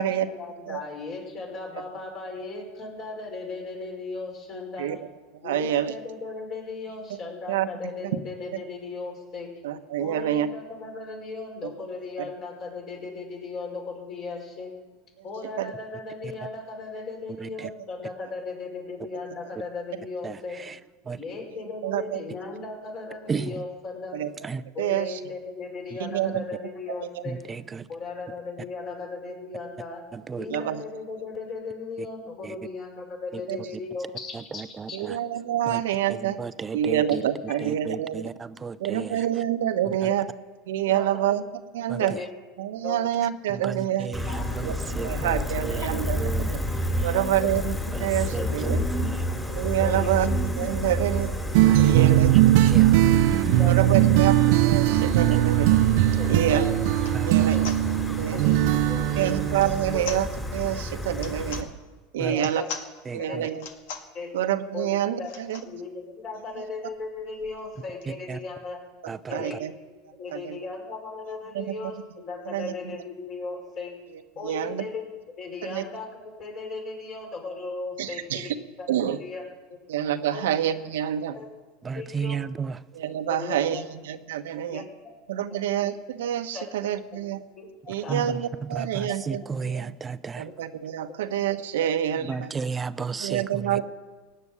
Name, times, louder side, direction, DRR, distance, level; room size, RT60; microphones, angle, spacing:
voice 1, 0.0-4.9 5.4-9.5 10.0-14.7 15.2-20.6 21.1-24.2 24.7-27.4 27.9-30.0 30.4-34.6 34.9-35.0 40.8-41.3 42.0-42.3 42.8-43.0 44.3-44.4 47.1-47.5 48.3-48.4 49.8-50.2 51.8-52.2 53.5-54.2 56.2-56.8 57.2-57.6 58.2-59.4 59.9-60.1 62.2-62.7 63.2-63.5 64.1-64.3 64.7-65.3 65.6-68.8 69.3-69.6 70.2-74.0 74.4-75.1 75.4-78.5 78.8-79.4 79.7-79.8 80.3-80.5 81.3-81.5 81.9-82.4 83.3-83.8 84.7-85.7 86.5-86.7 87.1-87.2 87.6-88.3 91.8-91.9, left 3 dB, 45° left, 0 dB, 5.3 m, -37 dB
voice 2, 5.4-5.9 7.1-7.2 7.5-7.7 8.0-8.2 8.5-8.6 9.6-10.5 15.6-15.7 21.8-22.2 24.1-24.3 24.8-25.2 26.0-26.4 27.1-27.2 30.5-30.8 33.5-33.6 34.9-36.4 36.7-38.3 38.8-40.3 40.7-41.4 41.7-42.1 42.6-44.1 44.6-46.2 46.5-46.6 47.0-49.0 49.5-51.3 51.8-52.3 53.7-55.8 56.3-56.7 57.3-57.7 58.1-58.4 59.2-61.7 62.1-62.6 63.1-63.7 64.3-65.6 69.3-69.7 70.3-70.6 71.5-71.9 72.4-72.7 74.4-74.8 75.6-75.8 78.0-78.5 78.9-79.2 79.9-81.3 82.9-84.8 85.3-87.4 87.9-89.9 90.4-92.5 93.2-93.8, right 11 dB, 85° right, 9 dB, 1.0 m, -27 dB
voice 3, 17.4-17.7 20.2-20.8 21.0-21.2 23.3-23.6 24.4-24.6 27.2-27.9 30.1-30.5 32.0-32.1 32.4-32.6 33.3-33.4 34.3-35.2 35.7-35.8 36.1-37.2 37.6-39.3 39.9-40.1 41.9-42.2 43.5-46.5 47.0-47.1 47.9-49.3 51.6-53.1 57.1-57.6 62.2-62.4 63.1-63.5 68.1-68.4 69.1-69.6 81.8-82.8 88.1-90.5 92.2-93.8, right 5 dB, 20° right, 12 dB, 0.5 m, -34 dB
Gull seagull, 44.1-61.6, equal, 10° left, 2.6 m, -29 dB
sound 1, 51.5-60.0, right 16 dB, 70° right, 0.4 m, -20 dB
sound 2, 56.9-57.2 57.6-57.8 59.5-59.8 60.0-60.2 61.1-61.7 62.3-62.9 63.5-64.1 65.2-65.7 66.3-66.4 66.5-66.6 66.9-68.4, left 6 dB, 75° left, 1.8 m, -40 dB
17.0 x 6.8 x 9.6 m, 1.3 s
supercardioid pair, 120°, 0 cm